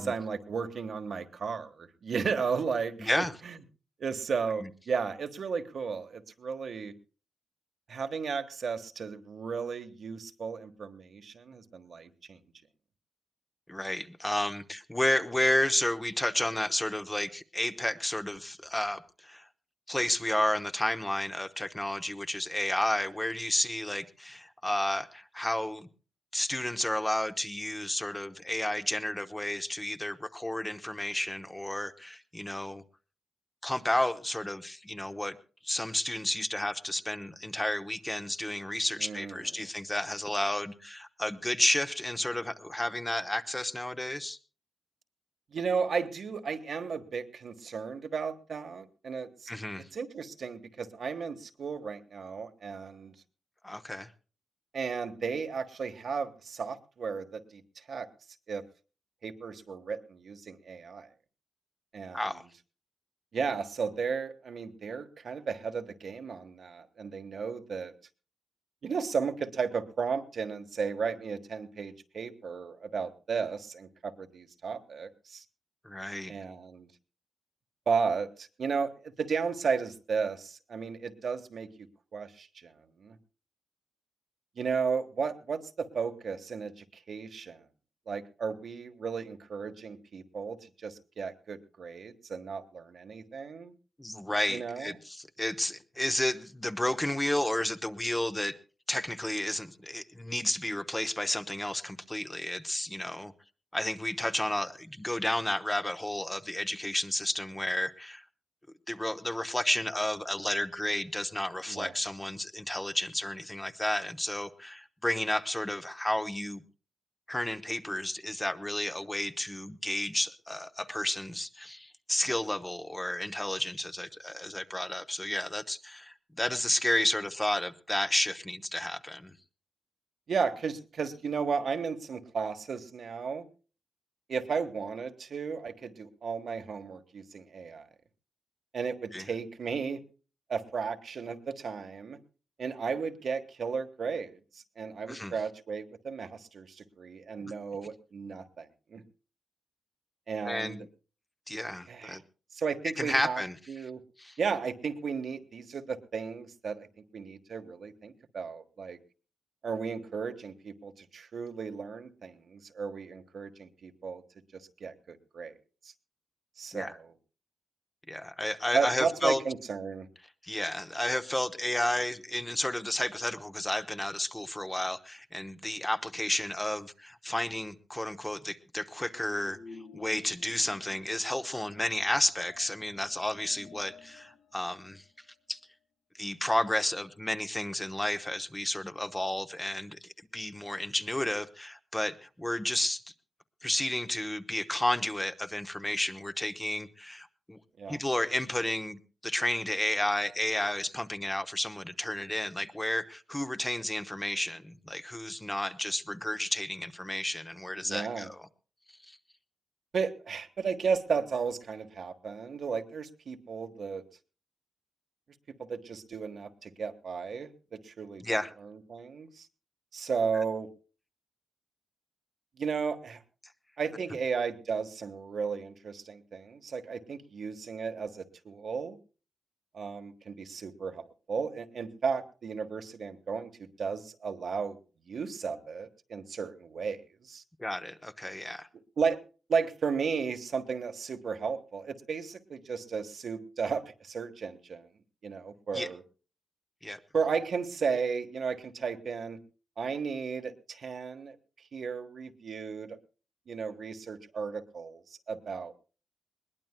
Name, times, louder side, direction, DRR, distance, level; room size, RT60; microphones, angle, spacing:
voice 1, 0.0-3.6 4.0-6.9 7.9-12.4 39.0-39.7 45.5-49.5 49.9-53.1 54.7-58.1 58.5-58.6 59.2-61.1 61.9-62.4 63.3-67.9 68.8-75.4 76.3-76.9 77.9-82.7 83.0-83.2 84.6-87.6 88.1-93.7 94.5-94.9 111.7-111.9 130.3-133.5 134.3-137.9 138.7-140.0 140.5-142.2 142.6-149.0 150.3-150.8 151.9-152.2 152.5-153.4 153.7-154.0 154.4-156.9 157.1-159.0 159.6-164.2 164.5-165.6 165.8-165.9 166.6-167.1 168.7-170.1 197.8-198.0 207.8-208.3 209.9-214.0 215.6-219.5 219.9-220.7 222.6-223.2 223.8-229.0 229.7-234.8 235.1-237.4 238.7-239.2 239.5-244.9 245.2-246.0 247.1-249.4 249.8-251.4 251.7-253.0 253.5-255.7, right 5 dB, 70° right, 6 dB, 1.4 m, -34 dB
voice 2, 3.0-3.3 4.6-4.7 13.7-19.5 19.9-25.9 26.3-32.8 33.6-35.4 35.6-44.4 49.5-49.9 53.6-54.1 62.1-62.4 75.8-76.3 94.0-98.6 98.9-103.3 103.7-108.2 108.9-116.6 117.3-129.3 139.1-139.2 145.1-145.3 147.4-147.5 150.4-150.9 151.5-152.2 153.0-153.5 154.2-154.3 166.7-167.0 168.1-169.4 170.4-185.0 185.5-185.6 186.2-193.0 193.6-197.6 197.9-208.4 209.1-209.2 218.2-218.5 237.6-238.7 245.7-245.9 246.8-247.0, left 1 dB, 15° left, 8 dB, 0.9 m, -32 dB
sound 1, 179.4-185.6, left 4 dB, 75° left, 1.2 m, -53 dB
21.0 x 19.5 x 2.2 m, 0.35 s
wide cardioid pair, 95°, 0 cm